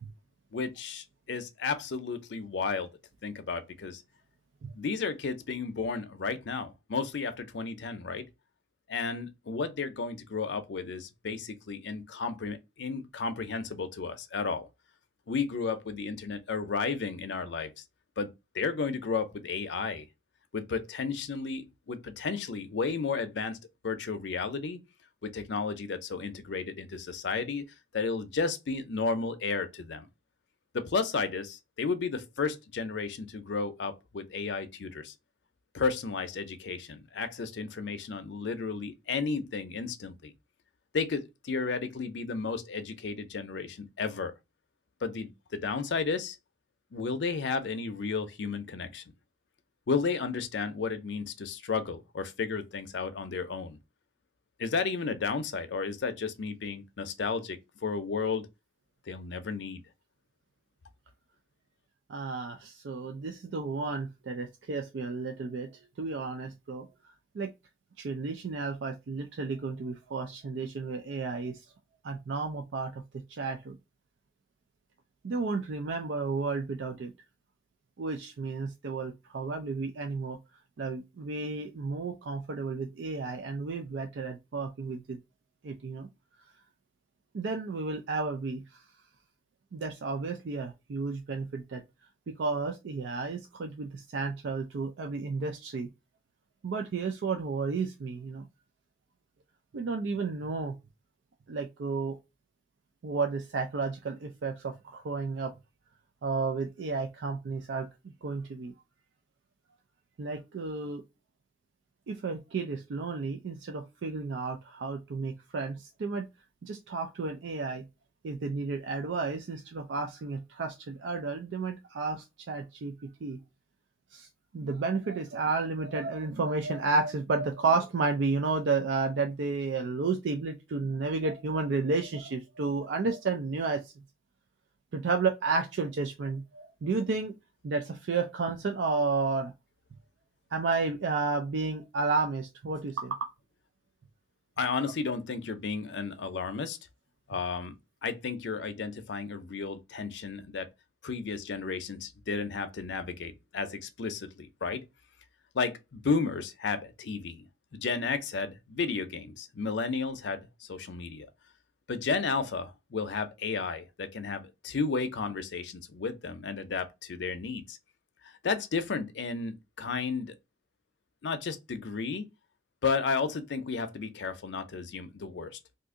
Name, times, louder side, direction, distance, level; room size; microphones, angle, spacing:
voice 1, 0.5-2.9 3.2-4.0 4.7-8.3 8.9-14.7 15.3-17.8 18.2-18.3 18.5-20.1 20.5-23.6 23.8-24.8 25.2-27.6 27.9-30.1 30.7-35.1 35.7-40.3 40.9-44.3 45.0-46.4 46.9-49.0 49.9-53.8 54.6-58.5 59.1-59.8 144.6-146.8 147.3-147.7 148.0-150.7 151.0-154.8 155.5-161.3 161.9-167.8 168.2-170.4 171.2-172.3 172.8-175.6, left 4 dB, 80° left, 0.5 m, -33 dB
voice 2, 62.1-65.7 66.0-66.9 67.4-67.5 68.0-71.6 72.0-73.0 73.4-73.8 75.2-77.1 78.0-80.4 80.8-85.2 85.6-86.1 87.3-88.6 89.7-91.8 92.3-95.9 96.6-98.5 99.7-100.8 101.5-102.2 103.0-105.5 106.2-107.9 108.2-108.7 110.2-111.0 112.1-115.7 116.0-116.3 116.6-117.8 118.2-122.9 123.2-123.4 124.1-124.3 124.5-133.8 134.9-137.3 137.6-139.5 140.5-143.2, right 4 dB, 80° right, 0.4 m, -32 dB
2.6 x 2.5 x 3.6 m
head